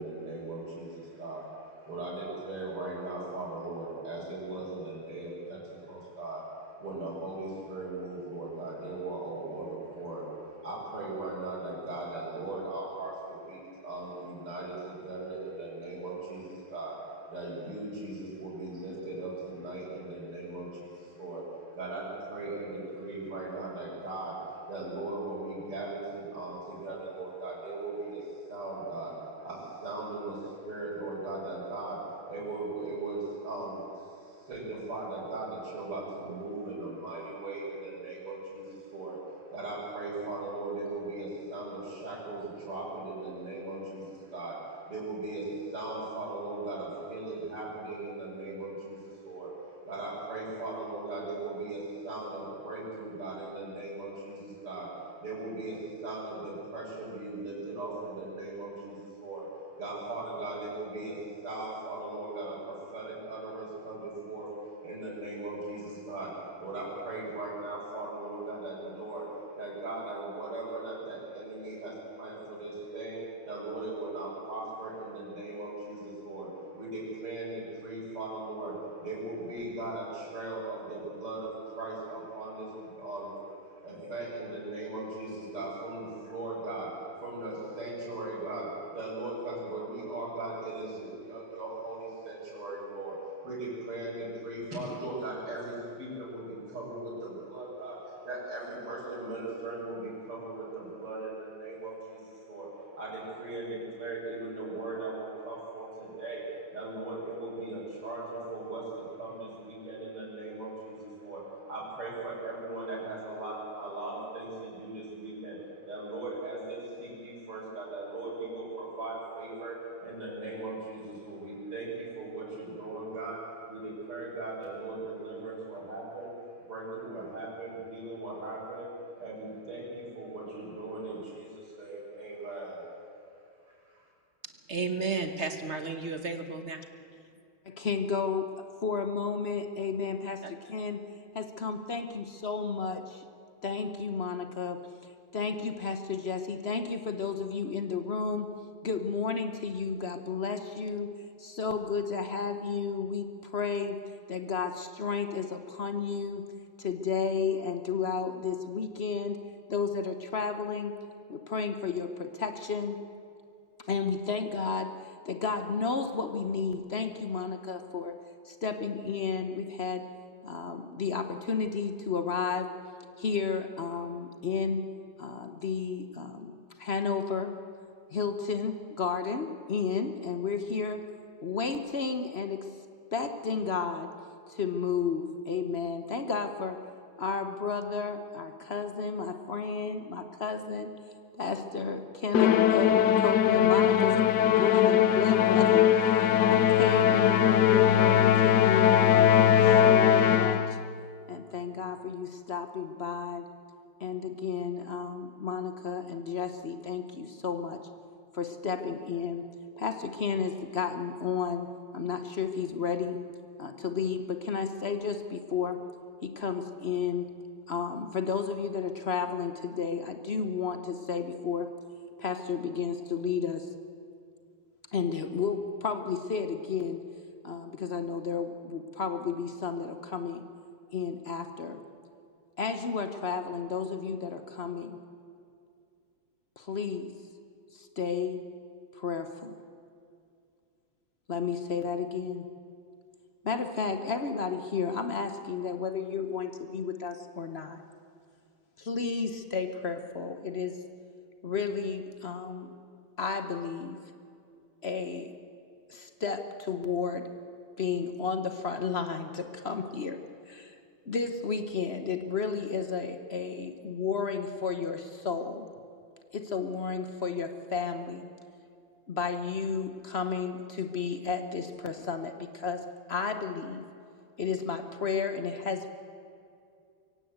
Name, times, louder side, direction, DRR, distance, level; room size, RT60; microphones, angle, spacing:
voice 1, 0.0-6.4 6.8-10.3 10.6-17.0 17.3-21.4 21.7-32.0 32.3-39.2 39.5-49.5 49.8-54.9 55.2-59.5 59.8-64.5 64.8-66.3 66.6-69.3 69.6-83.5 83.8-86.9 87.2-106.5 106.7-115.6 115.9-126.3 126.7-132.9 133.9-134.0, right 2 dB, 80° right, -7 dB, 7.4 m, -38 dB
voice 2, 134.7-136.8 140.4-140.5, right 4 dB, 40° right, 7 dB, 1.1 m, -33 dB
voice 3, 137.7-138.5 138.8-141.0 141.3-143.2 143.6-144.8 145.3-148.5 148.8-151.1 151.4-154.0 154.3-156.4 156.8-159.4 159.7-160.9 161.3-163.0 163.9-164.9 165.3-168.1 168.4-170.1 170.4-172.7 173.2-174.8 175.2-176.5 176.8-177.5 178.1-181.0 181.4-182.7 183.1-184.1 184.5-186.8 187.2-190.9 191.3-195.9 196.5-200.8 201.3-203.4 204.0-207.8 208.3-209.4 209.8-211.7 211.9-213.2 213.6-215.8 216.2-217.3 217.7-221.7 222.2-223.7 224.9-227.0 227.4-230.4 230.9-231.8 232.6-235.0 236.6-237.1 237.7-238.4 238.9-239.6 241.3-242.5 243.4-247.8 248.8-250.8 251.4-252.7 253.2-254.0 254.8-255.3 255.9-257.3 257.8-260.2 260.5-260.8 261.1-265.7 266.3-268.2 269.1-272.8 273.1-273.9 274.4-275.9, left 5 dB, 50° left, 7 dB, 0.8 m, -32 dB
Musical instrument, 192.3-200.8, left 10 dB, 65° left, 1.1 m, -21 dB
24.0 x 17.0 x 8.0 m, 2.4 s
omnidirectional pair, 2.4 m